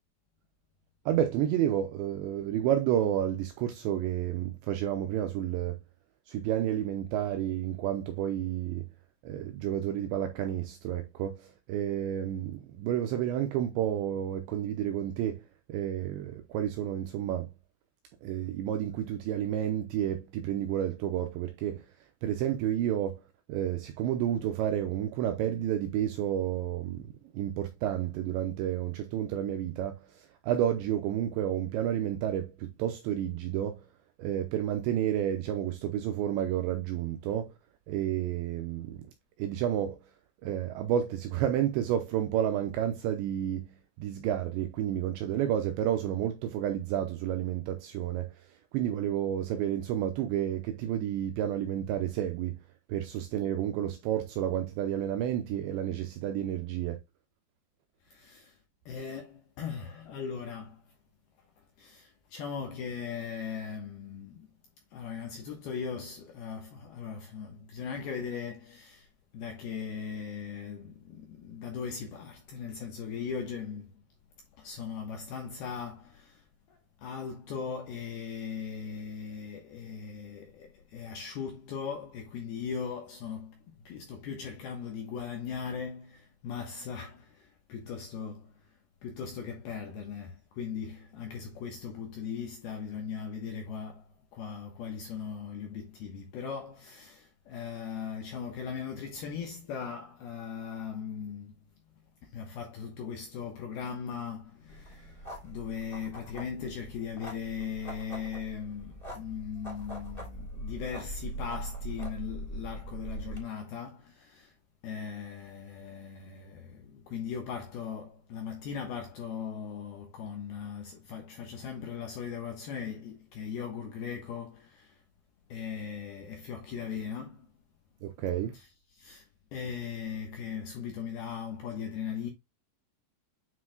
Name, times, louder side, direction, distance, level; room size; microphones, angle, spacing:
voice 1, 1.1-5.8 6.3-8.9 9.2-15.4 15.7-17.5 18.2-21.8 22.2-23.1 23.5-27.1 27.3-33.8 34.2-37.5 37.9-39.1 39.4-40.0 40.4-43.7 44.0-48.3 48.7-52.6 52.9-57.0 128.0-128.6, right 11 dB, 85° right, 2.6 m, -30 dB
voice 2, 58.0-58.6 58.9-60.8 61.6-64.5 64.9-69.1 69.3-74.0 74.6-101.6 101.9-102.0 102.2-114.5 114.8-125.0 125.5-127.5 128.5-132.3, left 6 dB, 75° left, 2.3 m, -39 dB
sound 1, 104.7-113.4, right 1 dB, 15° left, 2.1 m, -41 dB
9.2 x 6.1 x 2.2 m
omnidirectional pair, 5.9 m